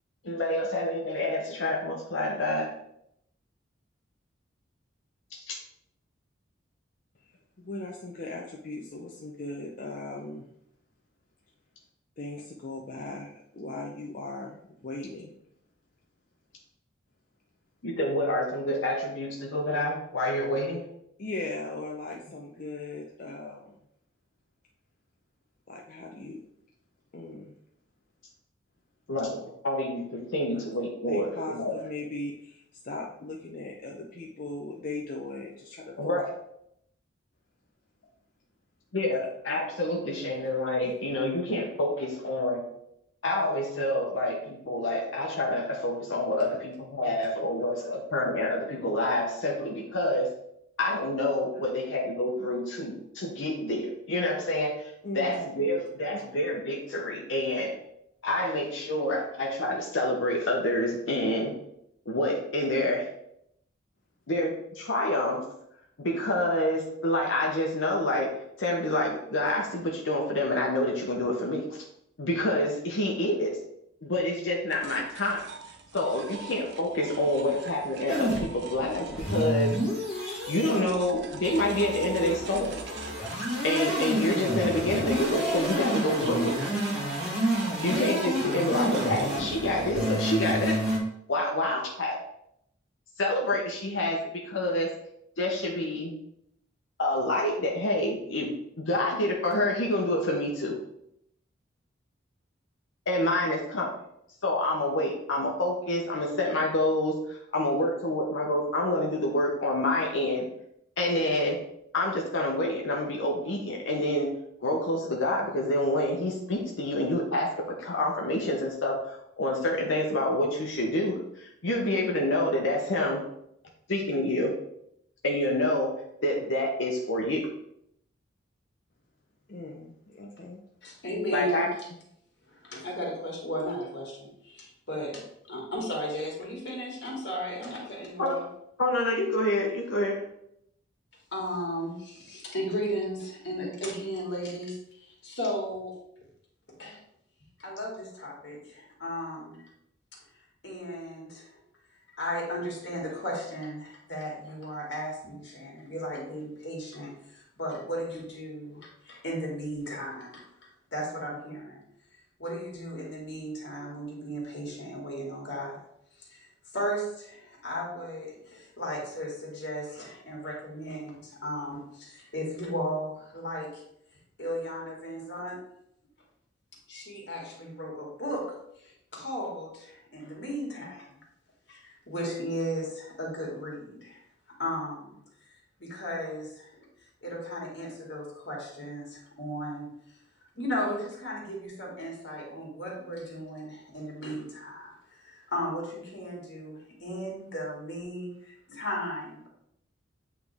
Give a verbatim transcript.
Anybody else have anything to add, subtract, multiply, divide? What are some good attributes, or what's some good um, things to go by while you are waiting? You think what are some good attributes to go by while you're waiting? Yeah, or like some good, um, like how do you, mm, Like, how do you continue to wait for think it? positive, maybe stop looking at other people, what they doing, just try to Right. focus. Yeah, absolutely, Shannon. Like, you know, you can't focus on. I always tell like people like I try not to focus on what other people have or what's occurring in other people's lives simply because I don't know what they had to go through to to get there. You know what I'm saying? That's Mm-hmm. their that's their victory, and I make sure I try to celebrate others in what in their their triumphs because like I just know like Tam be like God, I see what you're doing for them and I know that you're gonna do it for me because he is, but it's just not my time. So you can't focus on what's happening in other people's lives because you don't know they might be at the end of their story and, and you're just at the beginning of your story, so you gotta go for it. You can't just be like, okay, she got this or she got that. Why why celebrate that she has it because there should be a light that hey, if God did it for her, he gonna do it for me too. And mine is coming. So I'm gonna wait. I'm gonna focus. I'm gonna set my goals. I'm gonna work toward my goals. I'm gonna do the work on my end, and then I'm just gonna wait and I'm gonna be obedient, and then grow closer to God because then when He speaks to you and you ask for confirmations and stuff on certain things about what you should do, you'll be able to know that that's Him speaking to you, and you'll know that that is for you. Mm, okay. Amen. Like I, I got a question. Well, not a question, but uh, I'm sorry, Jazz. Were you finished? I'm sorry. I'm not cutting you off. Oh no, no, you go ahead. You go ahead. Um, and greetings, and again, ladies. So I love this topic, um, and I understand the question that you are asking, Shannon. You're like being patient, but what do you do in the meantime? That's what I'm hearing. What do you do in the meantime when you're being patient and waiting on God? First, I would like to suggest and recommend, um, if you all like Ileana Van Zandt, she actually wrote a book called In the Meantime, which is a good read, um, because it'll kind of answer those questions on, you know, just kind of give you some insight on what we're doing in the meantime. Um, what you can do in the meantime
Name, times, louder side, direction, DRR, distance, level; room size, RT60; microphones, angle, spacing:
voice 1, 0.2-2.7 5.3-5.6 17.8-20.8 29.1-31.7 36.0-36.2 38.9-42.6 43.2-50.3 50.8-57.7 58.2-61.5 62.1-63.1 64.3-65.4 66.0-68.3 68.6-71.8 72.2-73.6 74.0-75.4 75.9-79.7 80.5-82.8 83.6-86.7 87.8-90.8 91.3-92.2 93.2-94.9 95.4-96.1 97.0-100.8 103.1-103.9 104.4-110.4 111.0-111.6 111.9-114.3 114.6-123.2 123.9-124.5 125.2-125.9 126.2-127.5 131.3-131.7 138.2-138.3 138.8-140.2, left 1 dB, 90° left, -1 dB, 0.9 m, -28 dB
voice 2, 7.6-10.5 12.2-15.3 21.2-23.8 25.7-26.4 27.1-27.5 30.5-30.6 31.1-36.1 40.8-40.9 46.4-46.6 47.8-47.9 55.0-55.7 77.4-77.5 129.5-130.6, left 2 dB, 45° left, -1 dB, 0.6 m, -38 dB
texture small metal grid, 74.7-89.3, right 5 dB, 60° right, 0.6 m, -43 dB
Angry Wobbles, 78.1-91.0, equal, 5° right, 1.7 m, -30 dB
voice 3, 130.8-131.7 132.5-135.2 135.5-138.4 141.3-145.9 146.8-147.0 147.6-149.6 150.6-151.5 152.2-160.4 160.9-161.8 162.4-165.8 166.2-166.5 166.7-173.8 174.4-175.6 176.9-178.4 178.8-181.2 181.7-184.2 184.6-185.2 185.8-186.7 187.2-189.9 190.6-199.5, equal, 60° left, -2 dB, 2.1 m, -35 dB
8.3 x 3.5 x 3.5 m, 0.74 s
head